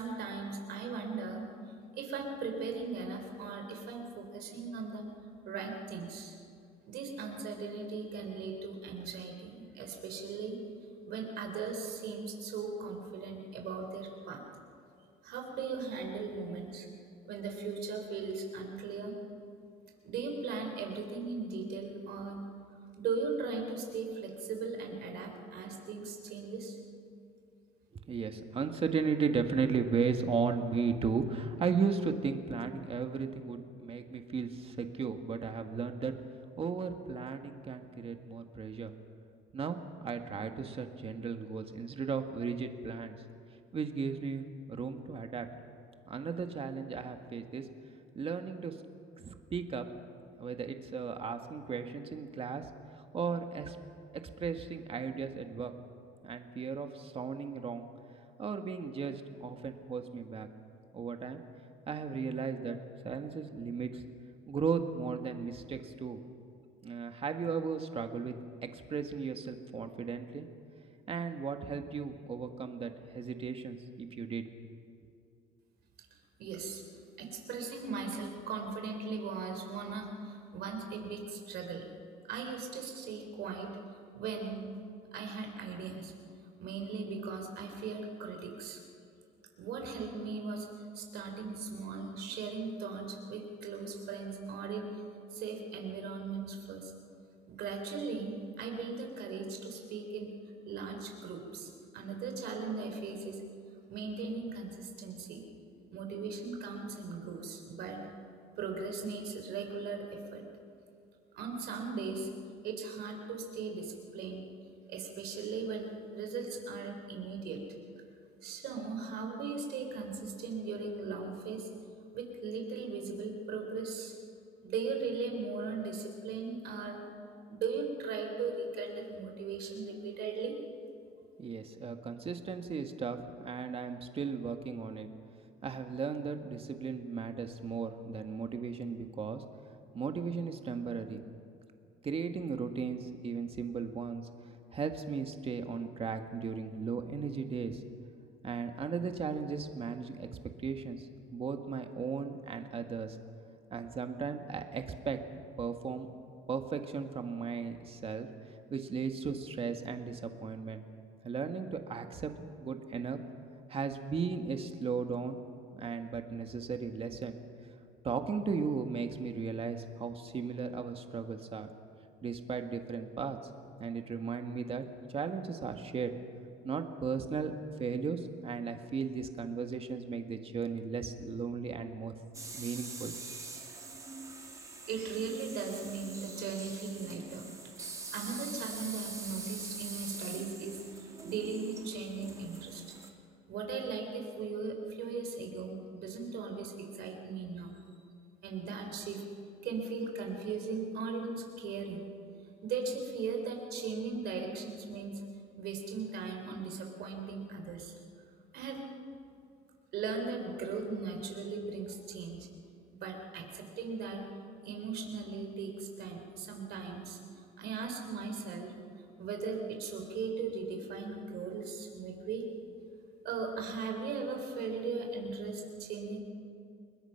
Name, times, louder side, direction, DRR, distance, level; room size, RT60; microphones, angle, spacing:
voice 1, 0.0-1.5 2.0-5.1 5.5-6.3 6.9-10.6 11.1-14.4 15.2-16.9 17.2-19.1 20.0-22.4 23.0-26.8 76.4-76.8 77.2-81.9 82.3-83.7 84.1-84.7 85.1-86.1 86.6-88.8 89.6-90.7 90.9-95.0 95.3-96.9 97.5-100.3 100.7-103.4 103.9-105.4 105.9-108.0 108.6-110.4 111.3-112.3 112.6-114.5 114.9-117.6 118.4-121.7 122.1-124.1 124.6-130.5 183.8-183.9 184.9-187.5 188.1-192.8 193.5-197.7 198.4-199.3 199.6-202.0 202.6-205.2 205.6-207.9 208.5-208.8 209.9-212.5 213.0-214.3 214.6-218.7 219.2-222.4 223.2-226.2, right 5 dB, 70° right, 3 dB, 4.0 m, -38 dB
voice 2, 27.9-36.1 36.6-38.9 39.5-43.2 43.7-45.5 46.1-47.7 48.2-48.8 49.2-49.9 50.4-53.8 54.4-55.7 56.2-57.9 58.4-60.5 60.9-61.4 61.9-62.8 63.0-64.0 64.5-66.2 66.8-68.4 68.7-70.5 71.1-74.4 131.4-133.2 133.4-135.1 135.6-139.4 139.9-141.2 142.0-144.3 144.7-147.8 148.4-150.3 150.6-151.1 151.3-153.2 153.7-156.1 156.5-158.3 158.7-160.8 161.2-163.2 163.7-165.4 165.7-167.4 168.0-171.7 172.2-173.4 173.8-174.8 175.1-176.1 176.6-177.5 177.8-182.1 182.5-183.1, right 5 dB, 35° right, 6 dB, 1.8 m, -36 dB
sound 1, 182.3-193.1, right 3 dB, 20° right, 2.6 m, -44 dB
29.5 x 20.5 x 5.9 m, 2.4 s
cardioid pair, 130°, 17 cm